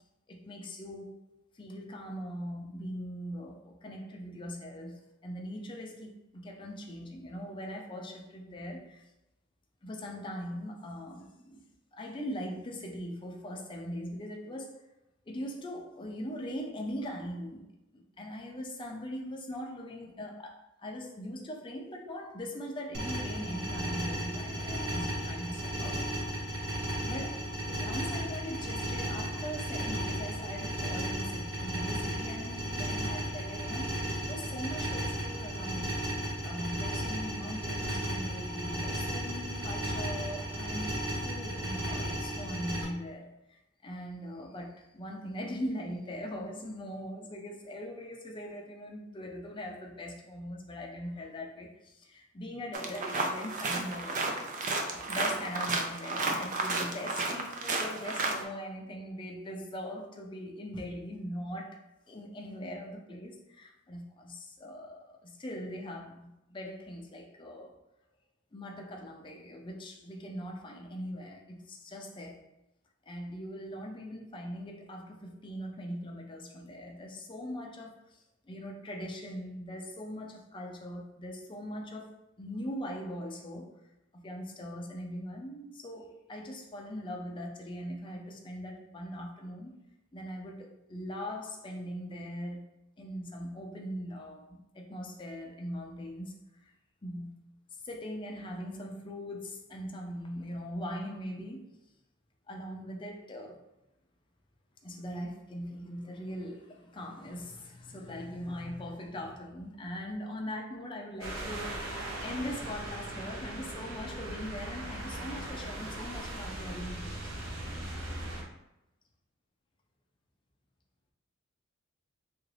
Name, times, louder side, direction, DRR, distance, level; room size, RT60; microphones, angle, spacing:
voice 1, 0.3-1.2 1.5-9.1 9.8-11.6 11.9-14.9 15.3-17.7 17.9-26.0 27.0-35.9 36.4-54.3 55.1-67.8 68.5-72.4 73.1-83.7 84.1-89.7 90.1-92.6 93.0-96.7 97.0-97.3 97.7-101.7 102.5-103.6 104.8-117.3, equal, 25° left, 1 dB, 0.5 m, -41 dB
sound 1, 22.9-42.8, right 1 dB, 60° right, 1.3 m, -34 dB
sound 2, 52.7-58.4, right 3 dB, 40° right, 0.4 m, -32 dB
sound 3, 111.2-118.4, right 1 dB, 75° right, 0.9 m, -39 dB
3.5 x 2.4 x 3.3 m, 0.91 s
head